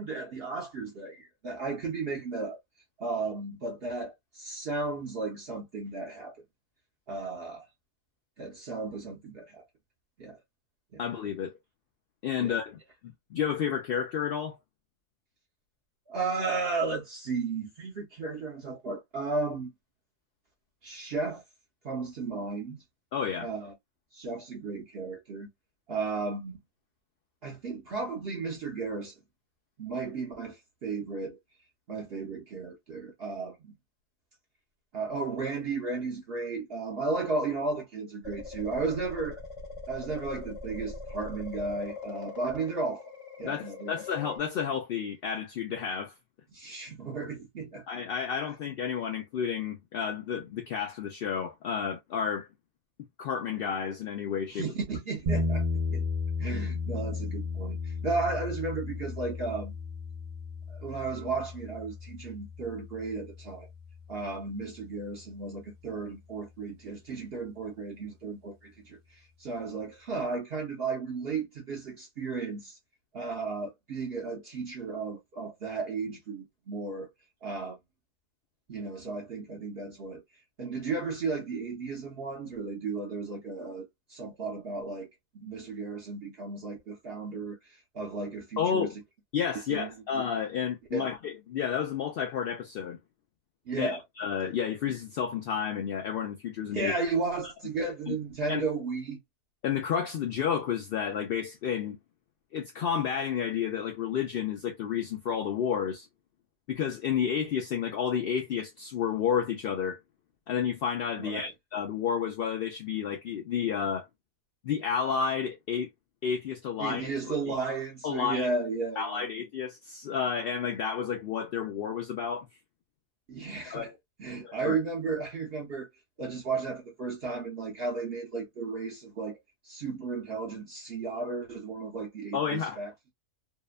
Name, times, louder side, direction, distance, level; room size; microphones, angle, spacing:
voice 1, 0.0-2.6 3.0-6.4 7.1-7.7 8.4-9.6 10.2-10.4 10.9-11.0 12.4-12.6 16.1-19.7 20.8-21.4 21.8-22.8 23.4-23.7 24.1-25.5 25.9-26.6 27.4-29.1 29.8-31.4 31.9-33.7 34.9-39.4 39.9-43.0 43.4-44.0 46.5-47.9 54.5-56.0 56.4-59.7 60.7-63.7 64.1-72.8 73.1-77.1 77.4-77.8 78.7-80.2 80.6-85.1 85.3-88.9 89.7-89.9 90.9-91.1 93.7-94.0 96.7-99.2 111.2-111.5 116.8-119.3 123.3-123.9 124.2-125.9 126.2-129.4 129.6-132.9, right 4 dB, 55° right, 0.9 m, -34 dB
voice 2, 11.0-11.5 12.2-12.8 13.3-14.6 23.1-23.5 43.4-46.1 47.9-52.5 53.2-54.6 88.6-89.0 89.3-93.0 93.8-96.9 98.1-98.2 98.5-98.6 99.6-102.0 102.5-106.1 106.7-110.0 110.5-114.1 114.6-115.9 116.2-117.0 117.3-117.4 118.0-118.5 119.0-122.5 123.7-123.9 124.4-124.8 132.3-132.8, left 7 dB, 65° left, 0.5 m, -31 dB
A message from Outerspace, 38.2-44.4, left 4 dB, 30° left, 0.8 m, -42 dB
sound 1, 55.3-65.3, left 3 dB, 85° right, 0.4 m, -34 dB
2.8 x 2.1 x 2.3 m
omnidirectional pair, 1.4 m